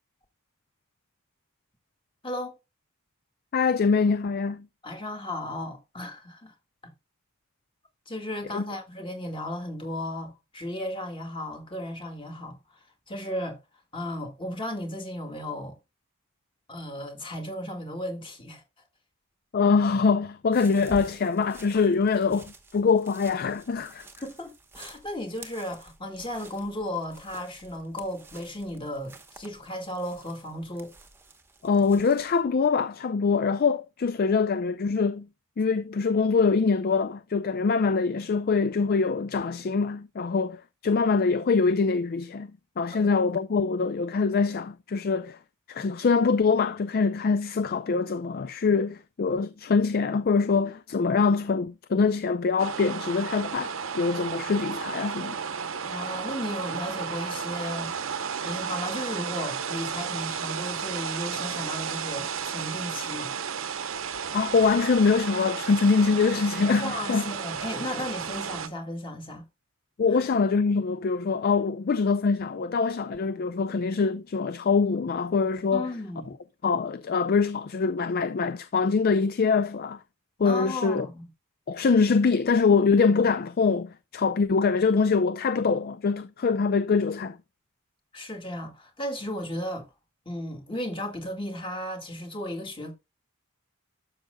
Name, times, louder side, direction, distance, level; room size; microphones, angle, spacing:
voice 1, 2.2-2.6 4.8-6.5 6.8-6.9 8.1-12.8 13.1-13.6 13.9-15.8 16.7-18.6 24.2-30.9 42.9-43.1 43.6-43.7 55.8-57.9 58.4-63.3 66.8-69.4 75.7-76.3 80.4-81.2 88.1-89.9 90.3-92.9, left 1 dB, 25° left, 1.9 m, -35 dB
voice 2, 3.5-4.7 8.5-8.6 19.5-24.1 31.6-35.3 35.6-45.4 45.7-55.4 64.3-67.4 70.0-75.9 76.6-80.0 80.4-81.1 81.7-87.4, left 4 dB, 45° left, 0.4 m, -24 dB
sound 1, 20.5-32.4, right 2 dB, 10° right, 1.0 m, -49 dB
sound 2, 52.6-68.7, right 7 dB, 70° right, 0.8 m, -33 dB
12.0 x 6.5 x 2.2 m
head